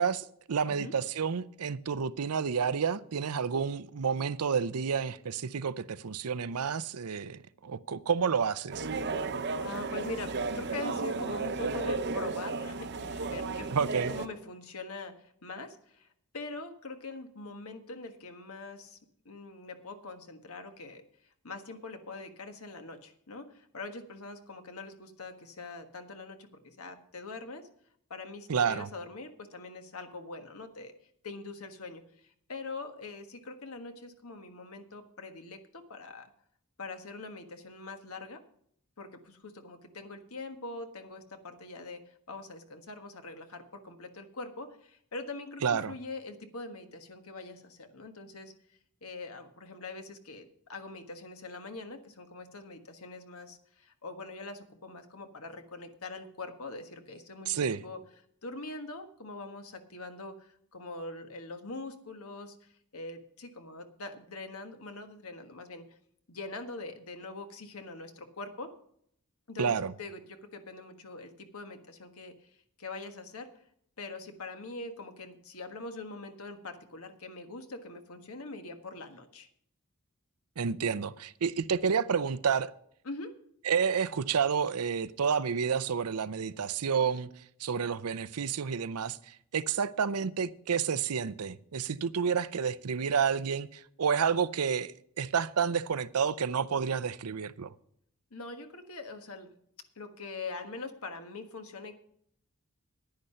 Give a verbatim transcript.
¿Has la Ujú. meditación en tu rutina diaria? ¿Tienes algún momento del día en específico que te funcione más, eh, o co cómo lo haces? Ah, pues mira, creo que es un poco de probar, ver qué Okey. cómo me funciona más, pero creo que el momento en el que más, mm, me puedo concentrar o que más tiempo le puedo dedicar es en la noche, ¿no? Para muchas personas como que no les gusta que sea tanto en la noche porque dice: "Ah, te duermes". Para mí, si te llegas a Claro. dormir, pues también es algo bueno, ¿no? Te te induce el sueño. Pero, eh, sí creo que en la noche es como mi momento predilecto para para hacer una meditación más larga, porque, pues, justo como que tengo el tiempo, tengo esta parte ya de vamos a descansar, vamos a relajar por completo el cuerpo, pero también creo que Claro. influye el tipo de meditación que vayas a hacer, ¿no? Entonces, eh, ah, por ejemplo, hay veces que hago meditaciones en la mañana, que son como estas meditaciones más o bueno, yo las ocupo más como para reconectar al cuerpo, de decir: "Okey, estoy mucho Sí. tiempo durmiendo, cómo vamos activando como l los músculos", eh, sí, como da drenando, bueno, no drenando, más bien llenando de de nuevo oxígeno a nuestro cuerpo. Entonces, Claro. te digo, yo creo que depende mucho el tipo de meditación que que vayas a hacer, pero sí, para mí, como que si hablamos de un momento en particular que me guste o que me funcione, me iría por la noche. Entiendo. Y y te quería preguntar, Ujú. he escuchado, eh, toda mi vida sobre la meditación, sobre los beneficios y demás. ¿Exactamente qué se siente? Eh, si tú tuvieras que describir a alguien, ¿o es algo que estás tan desconectado que no podrías describirlo? No, yo creo que, o sea, l lo que al menos para mí funciona y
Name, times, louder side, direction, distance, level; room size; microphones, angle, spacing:
voice 1, 0.0-8.9 13.7-14.1 28.5-28.9 45.6-45.9 57.5-57.8 69.6-69.9 80.6-82.7 83.6-87.3 87.6-89.2 89.5-93.7 94.0-97.7, right 6 dB, 90° right, 0.6 m, -30 dB
sound 1, 8.7-14.3, right 3 dB, 50° right, 0.8 m, -34 dB
voice 2, 9.6-13.7 14.1-16.1 16.3-19.0 19.2-21.0 21.4-27.7 28.1-30.9 31.2-36.3 36.8-38.4 39.0-48.5 49.0-58.0 58.4-65.8 66.3-68.7 69.5-72.3 72.8-73.5 74.0-79.5 83.0-83.3 98.3-99.5 100.0-102.0, left 3 dB, 75° left, 1.4 m, -43 dB
10.5 x 10.0 x 5.6 m
head